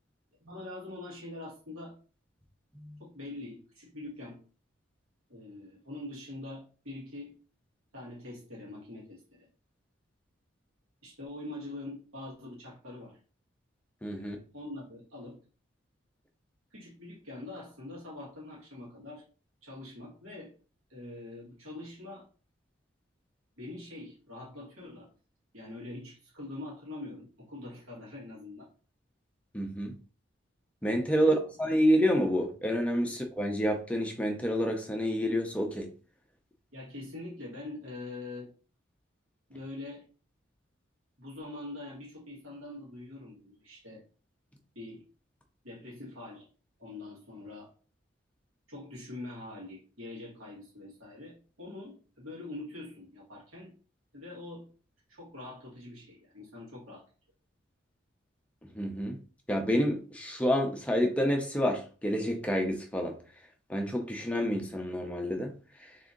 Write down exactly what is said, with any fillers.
Bana lazım olan şeyler aslında çok belli. Küçük bir dükkan. Ee, onun dışında bir iki tane testere, makine testere. İşte oymacılığın bazı bıçakları var. Hı hı. Onları alıp küçük bir dükkanda aslında sabahtan akşama kadar çalışmak ve e, bu çalışma beni şey rahatlatıyor da. Yani öyle hiç sıkıldığımı hatırlamıyorum. Okuldaki kadar en azından. Hı hı. Mental olarak sana iyi geliyor mu bu? En önemlisi bence yaptığın iş mental olarak sana iyi geliyorsa okey. Ya kesinlikle ben e, böyle bu zamanda yani birçok insandan da duyuyorum bunu. İşte bir depresif hal, ondan sonra çok düşünme hali, gelecek kaygısı vesaire. Onu böyle unutuyorsun yaparken ve o çok rahatlatıcı bir şey yani insanı çok rahatlatıyor. Hı hı. Ya benim şu an saydıkların hepsi var. Gelecek kaygısı falan. Ben çok düşünen bir insanım normalde de.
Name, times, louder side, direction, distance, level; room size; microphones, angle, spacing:
voice 1, 0.4-2.0 3.0-4.4 5.3-7.4 7.9-9.5 11.0-13.2 14.2-15.4 16.7-19.2 19.6-20.5 20.9-22.3 23.6-25.1 25.5-28.7 31.2-31.3 33.1-33.2 36.7-38.5 39.5-40.1 41.2-44.0 44.8-45.0 45.6-46.5 46.8-47.7 48.7-53.7 54.1-54.7 55.1-57.1, left 2 dB, 90° right, 1.9 m, -44 dB
voice 2, 14.0-14.4 29.5-29.9 30.8-35.9 58.7-59.2 59.5-63.2 63.7-66.0, equal, 5° left, 0.6 m, -29 dB
3.5 x 2.7 x 3.8 m
head